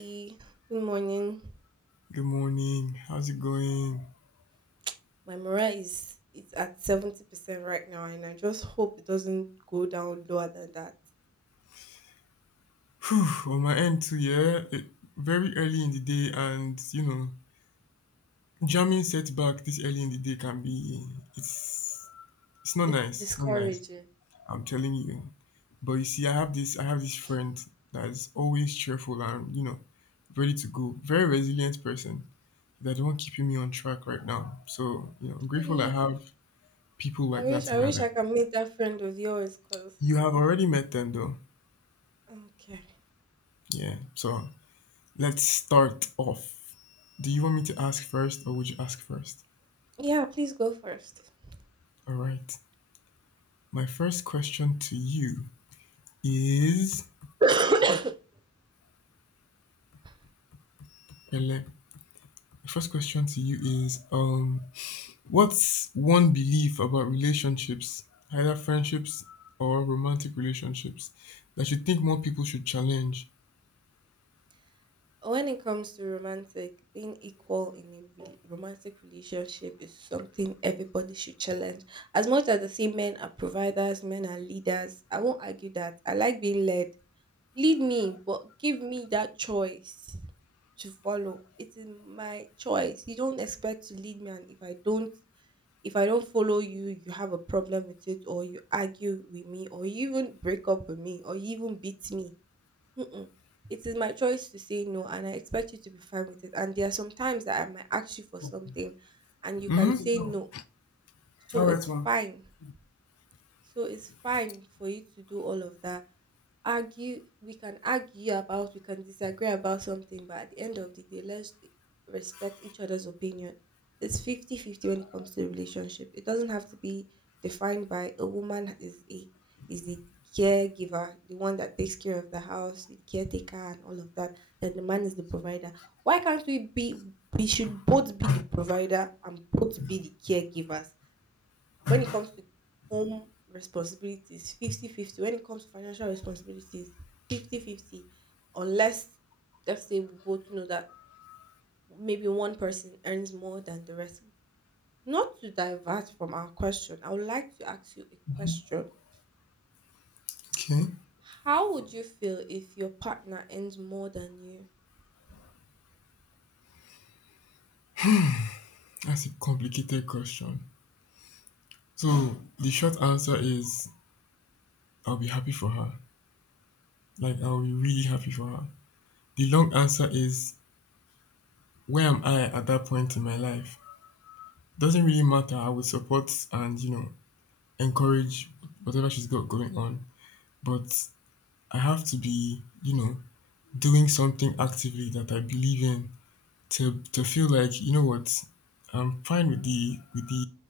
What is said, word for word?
Good morning. Good morning. How's it going? My morale is it's at seventy percent right now, and I just hope it doesn't go down lower than that. Whew, on my end too, yeah. It, very early in the day, and you know, jamming setback this early in the day can be it's it's not It's nice. It's not nice. discouraging. I'm telling you. But you see, I have this I have this friend that's always cheerful and you know ready to go. Very resilient person. That the one keeping me on track right now. So you know, I'm grateful I Really, have people I like wish that in I my wish I life. can meet that friend of yours, cause You have already met them though. okay. Yeah. So let's start off. Do you want me to ask first or would you ask first? Yeah, please go first. All right. My first question to you is Ele. My first question to you is um what's one belief about relationships, either friendships or romantic relationships, that you think more people should challenge? When it comes to romantic, being equal in a re- romantic relationship is something everybody should challenge. As much as I see men are providers, men are leaders, I won't argue that. I like being led. Lead me, but give me that choice to follow. It is my choice. You don't expect to lead me, and if I don't if I don't follow you, you have a problem with it, or you argue with me, or you even break up with me, or you even beat me. Mm-mm. It is my choice to say no, and I expect you to be fine with it. And there are some times that I might ask you for something, and you can say Mm-hmm. no. So All right, it's man. fine. So it's fine for you to do all of that. Argue, we can argue about, we can disagree about something, but at the end of the day, let's respect each other's opinion. It's fifty-fifty when it comes to the relationship. It doesn't have to be defined by a woman is a is the caregiver, the one that takes care of the house, the caretaker and all of that. Then the man is the provider. Why can't we be we should both be the provider and both be the caregivers? When it comes to home responsibilities, fifty-fifty. When it comes to financial responsibilities, fifty-fifty. Unless, let's say, we both know that maybe one person earns more than the rest. Not to divert from our question, I would like to ask you a question. Okay. How would you feel if your partner earns more than you? That's a complicated question. So the short answer is I'll be happy for her. Like I'll be really happy for her. The long answer is where am I at that point in my life? Doesn't really matter. I will support and you know encourage whatever she's got going on. But I have to be, you know, doing something actively that I believe in to to feel like, you know what, I'm fine with the with the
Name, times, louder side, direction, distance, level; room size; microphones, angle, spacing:
voice 1, 0.0-1.4 5.3-6.0 6.3-7.1 7.5-10.9 23.2-24.1 35.5-35.9 37.3-39.9 42.3-42.8 50.0-51.0 57.4-58.2 75.2-76.7 76.9-78.8 79.0-86.9 87.6-90.2 90.8-91.4 91.8-95.1 95.8-102.3 103.0-103.3 103.8-108.9 109.4-110.5 111.5-111.8 112.1-112.4 113.8-115.0 115.3-116.0 116.6-121.5 122.1-123.5 124.0-127.0 127.4-129.2 129.7-130.0 130.3-134.3 134.6-135.7 136.1-137.1 137.4-140.8 141.9-142.3 142.9-146.9 147.3-148.0 148.5-149.0 149.7-150.8 151.9-154.1 155.1-157.8 158.4-158.8 161.5-164.7, right 3 dB, 20° right, 0.5 m, -31 dB
voice 2, 2.1-4.1 11.8-11.9 13.0-14.9 15.2-17.3 18.6-22.2 22.6-23.7 24.5-25.3 25.8-27.6 27.9-29.8 30.4-32.2 32.8-36.2 37.0-38.0 40.0-41.4 43.7-44.5 45.2-46.4 47.2-49.3 52.1-52.4 53.7-55.4 56.2-57.0 61.3-61.6 62.6-68.0 68.3-73.2 108.4-108.7 109.7-110.3 111.5-112.1 138.2-138.4 141.9-142.1 151.3-151.4 158.3-158.6 160.6-160.9 168.0-168.6 169.0-170.6 172.0-173.9 175.0-176.0 177.2-178.7 179.4-180.5 181.9-184.0 184.3-184.5 184.8-187.1 187.8-188.5 188.8-190.0 190.6-191.1 191.7-193.2 193.7-196.1 196.7-198.4 198.9-200.5, left 5 dB, 75° left, 0.5 m, -27 dB
6.3 x 4.9 x 3.5 m
head